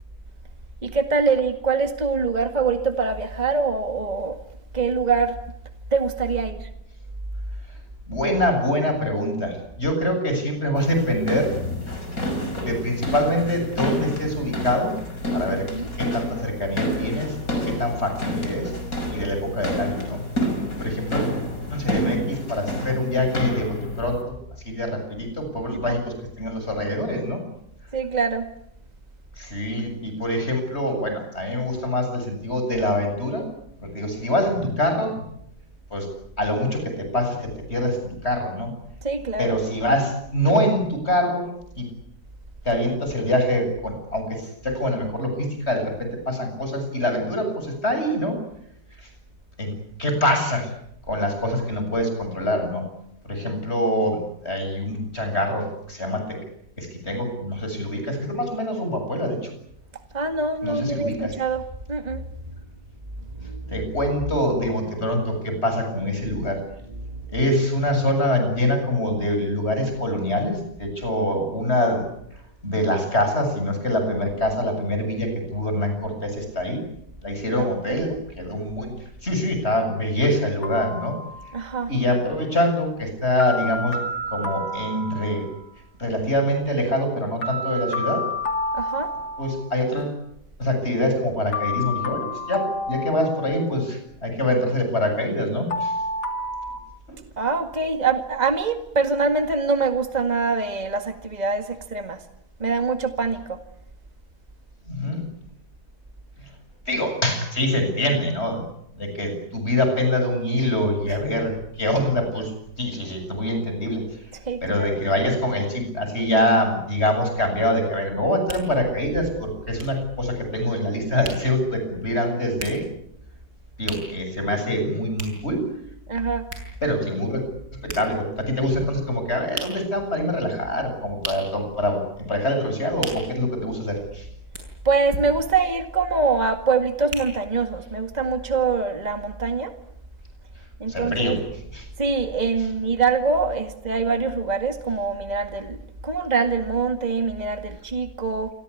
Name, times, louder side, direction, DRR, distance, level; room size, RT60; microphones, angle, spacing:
voice 1, 0.8-4.4 4.7-5.4 5.9-6.7 15.5-15.9 25.9-26.0 27.9-28.5 39.0-39.5 60.1-61.6 61.9-62.2 63.4-63.7 77.6-78.1 81.5-81.9 88.7-89.1 97.4-102.2 102.6-103.6 111.1-111.2 114.4-115.0 126.1-126.5 134.8-139.7 140.8-141.4 142.0-148.5, right 4 dB, 25° right, 6 dB, 2.0 m, -24 dB
voice 2, 8.1-11.5 12.5-14.9 15.3-15.7 16.0-17.4 17.7-18.7 19.1-20.2 20.8-21.4 21.7-24.3 24.6-27.4 29.4-33.5 33.8-35.2 35.9-36.1 36.4-38.7 39.4-41.4 41.8-41.9 42.6-48.4 49.6-49.7 50.0-50.7 51.1-52.8 53.2-56.4 56.8-59.5 60.6-61.3 63.7-66.6 67.3-72.0 72.6-76.8 77.2-79.0 79.2-81.1 81.9-84.0 84.3-85.5 86.0-88.2 89.4-90.2 90.6-95.9 97.1-97.2 104.8-105.2 106.9-108.6 108.9-114.0 114.6-122.8 123.8-125.6 126.8-127.4 127.7-134.3 140.9-141.4 141.7-141.8, left 1 dB, 40° left, 6 dB, 8.2 m, -24 dB
sound 1, 10.8-24.2, equal, 60° left, 6.2 m, -29 dB
sound 2, 80.6-81.8 83.4-85.7 87.4-89.7 91.5-93.9 95.7-96.8, left 2 dB, 90° left, 3.2 m, -30 dB
sound 3, 118.5-137.8 138.3-138.4, right 3 dB, 70° right, 7.2 m, -39 dB
28.5 x 23.5 x 8.5 m, 0.76 s
omnidirectional pair, 1.7 m